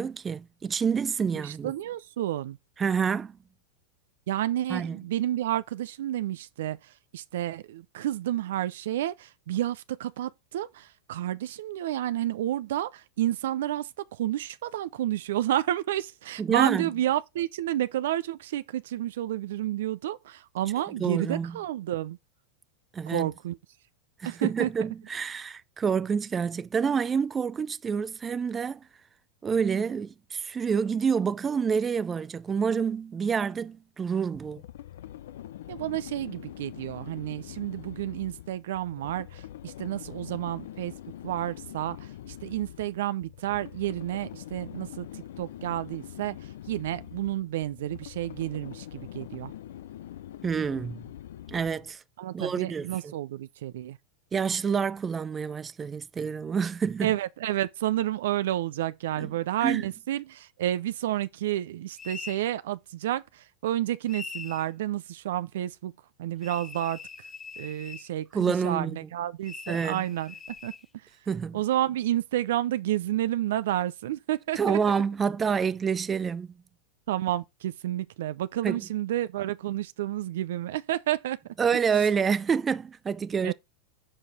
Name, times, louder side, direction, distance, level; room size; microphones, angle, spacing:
voice 1, 0.0-1.7 2.8-3.4 4.7-5.0 16.4-16.9 21.0-21.6 22.9-23.3 24.2-28.8 29.4-34.6 50.4-51.0 51.5-52.0 52.3-53.1 54.3-57.1 59.2-59.3 59.6-59.9 68.3-69.0 69.7-70.0 71.3-71.6 74.6-76.5 78.6-78.8 81.6-83.5, right 6 dB, 20° right, 0.5 m, -28 dB
voice 2, 1.4-2.6 4.3-22.2 23.1-23.6 24.2-24.7 35.7-40.9 41.2-49.5 52.2-54.0 57.0-65.9 66.2-67.0 67.6-70.3 70.6-70.7 71.5-74.8 77.1-81.4 83.4-83.5, right 13 dB, 75° right, 0.6 m, -30 dB
lion mad, 34.3-52.0, left 12 dB, 75° left, 0.5 m, -44 dB
sound 1, 62.0-62.4 64.1-64.7 66.4-68.1 69.4-70.8, left 5 dB, 25° left, 1.0 m, -42 dB
7.6 x 4.8 x 4.3 m
hypercardioid pair, 110°, 0 cm